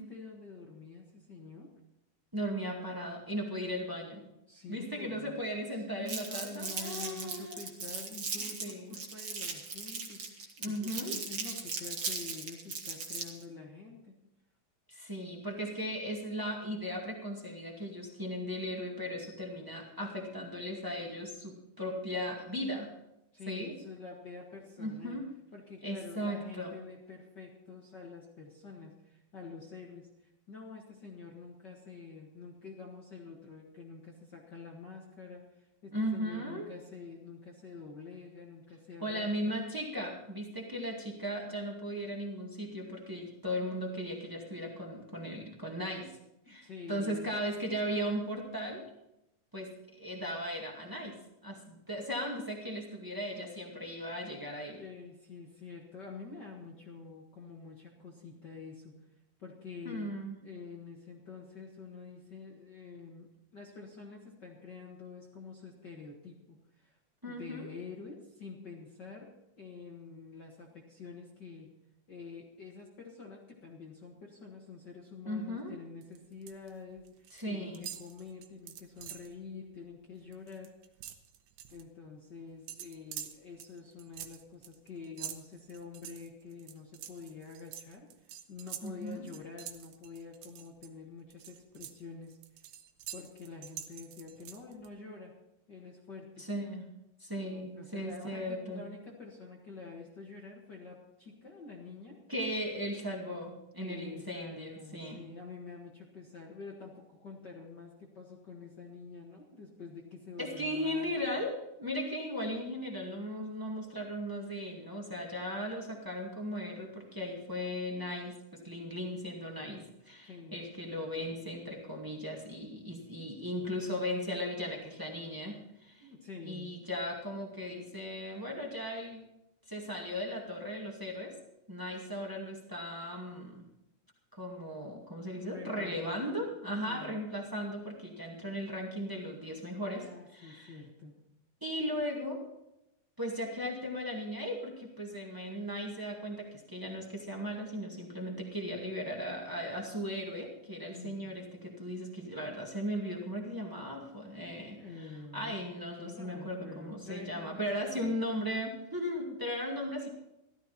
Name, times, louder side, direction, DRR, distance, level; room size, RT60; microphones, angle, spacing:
voice 1, 0.0-1.7 4.5-5.4 5.7-14.2 23.3-25.2 25.5-39.5 46.4-47.4 54.8-59.0 59.4-60.1 60.4-67.0 67.3-69.3 69.6-71.7 72.1-80.7 81.7-92.7 93.1-95.3 95.7-96.4 97.4-102.2 103.8-111.3 120.2-120.6 126.0-126.7 135.3-136.4 136.9-137.2 139.8-141.1 150.9-151.4 154.7-155.6 155.9-158.2, left 4 dB, 50° left, -1 dB, 1.3 m, -47 dB
voice 2, 2.3-4.2 4.7-7.6 8.3-8.9 10.6-11.1 14.9-22.9 23.5-23.7 24.8-25.2 25.8-26.7 35.9-36.7 39.0-46.1 46.5-48.8 49.5-51.2 51.4-54.8 59.8-60.3 67.2-67.7 75.2-75.7 77.3-77.9 88.8-89.2 96.4-96.8 97.2-98.8 102.3-105.2 110.4-126.1 126.4-129.2 129.7-131.3 131.7-133.7 134.3-140.0 140.3-140.8 141.6-142.4 143.2-160.1, equal, 10° right, -1 dB, 1.2 m, -37 dB
Crumpling crinkling, 6.1-13.4, right 5 dB, 45° right, 1.7 m, -38 dB
sound 1, 76.0-76.7 77.0-77.5 77.8-79.3 79.8-79.9 80.2-81.8 82.7-90.9 91.3-94.9, right 11 dB, 85° right, 2.8 m, -46 dB
15.5 x 13.5 x 4.3 m, 0.88 s
omnidirectional pair, 4.5 m